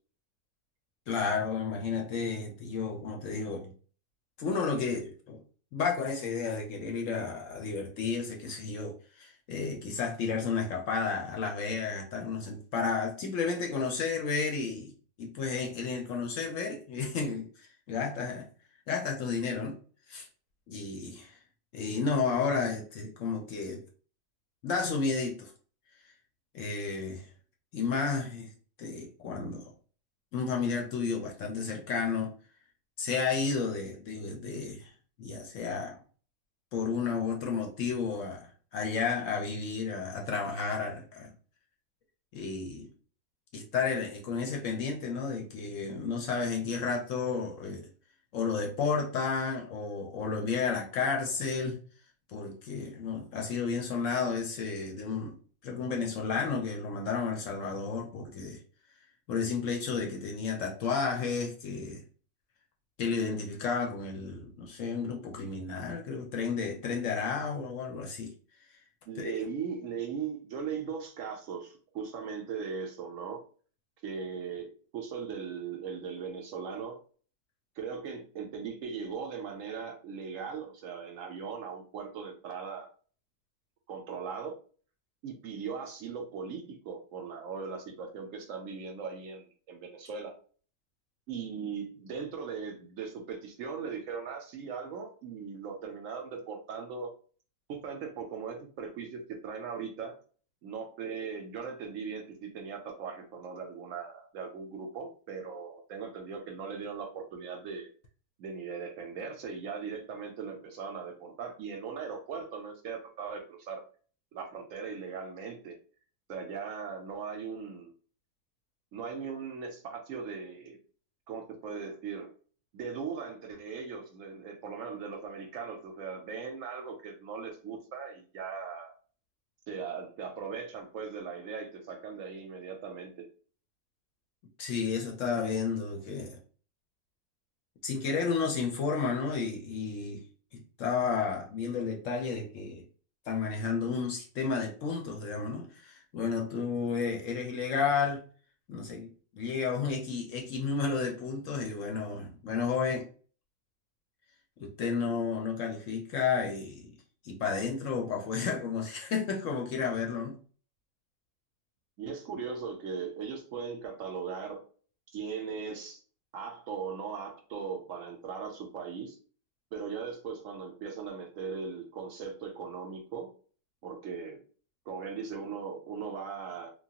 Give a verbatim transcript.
Claro, imagínate, yo, como te digo, uno lo que va con esa idea de querer ir a, a divertirse, qué sé yo, eh, quizás tirarse una escapada a Las Vegas, gastar unos, cent- para simplemente conocer, ver y, y pues en, en el conocer, ver, gastas, gastas tu dinero, ¿no? Y, y no, ahora este, como que da su miedito. eh, y más este, cuando un familiar tuyo bastante cercano se ha ido de, de, de- ya sea por uno u otro motivo a- allá a vivir, a, a trabajar a- a- y, y estar en- con ese pendiente, ¿no? De que no sabes en qué rato eh, o lo deportan o, o lo envían a la cárcel, porque ¿no? Ha sido bien sonado ese de un, creo que un venezolano que lo mandaron a El Salvador porque por el simple hecho de que tenía tatuajes, que que lo identificaba con el, no sé, un grupo criminal, creo, Tren de, Tren de Aragua o algo así. Eh, Leí, leí, yo leí dos casos justamente de eso, ¿no? Que justo el del, el del venezolano, creo que entendí que llegó de manera legal, o sea, en avión a un puerto de entrada controlado y pidió asilo político por la, o la situación que están viviendo ahí en, en Venezuela. Y dentro de, de, su petición le dijeron, ah, sí, algo, y lo terminaron deportando justamente por como estos prejuicios que traen ahorita. No sé, yo no entendí bien si sí tenía tatuajes o no de, alguna, de algún grupo, pero tengo entendido que no le dieron la oportunidad de, de ni de defenderse y ya directamente lo empezaron a deportar. Y en un aeropuerto, no es que haya tratado de cruzar la frontera ilegalmente. O sea, ya no hay un, no hay ni un espacio de, ¿cómo se puede decir? De duda entre ellos, de, de, por lo menos de los americanos. O sea, ven algo que no les gusta y ya se, te aprovechan pues de la idea y te sacan de ahí inmediatamente. Sí, eso estaba viendo, que sin querer uno se informa, ¿no? Y, y estaba viendo el detalle de que están manejando un sistema de puntos, digamos, ¿no? Bueno, tú eh, eres ilegal, no sé, llega a un X, X número de puntos y bueno, bueno, joven, usted no, no califica y, y para adentro o para afuera, como, como quiera verlo, ¿no? Y es curioso que ellos pueden catalogar quién es apto o no apto para entrar a su país, pero ya después cuando empiezan a meter el concepto económico, porque como bien dice uno, uno va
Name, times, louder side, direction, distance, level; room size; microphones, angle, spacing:
voice 1, 1.1-3.7 4.4-5.4 5.7-14.9 15.2-18.5 18.9-19.8 20.1-20.3 20.7-21.4 21.7-23.8 24.6-25.5 26.5-27.3 27.7-28.5 28.8-29.7 30.3-32.3 33.0-34.9 35.2-36.0 36.7-41.3 42.3-42.9 43.5-47.9 48.3-51.8 52.3-55.4 55.6-58.6 59.3-62.0 63.0-68.3 69.2-69.4 134.6-136.4 137.8-140.2 140.5-142.8 143.3-148.2 148.7-153.1 154.6-156.9 157.2-160.4, left 5 dB, 70° left, 0.8 m, -32 dB
voice 2, 69.1-73.4 74.0-77.0 77.8-82.9 83.9-84.6 85.2-90.4 91.3-97.1 97.7-100.2 100.6-107.9 108.4-113.8 114.3-115.8 116.3-117.9 118.9-120.8 121.3-122.3 122.7-128.9 129.7-133.3 162.0-164.7 165.1-166.0 166.3-169.2 169.7-173.3 173.8-174.4 174.9-176.7, right 6 dB, 70° right, 0.8 m, -39 dB
3.0 x 2.2 x 2.8 m
omnidirectional pair, 1.6 m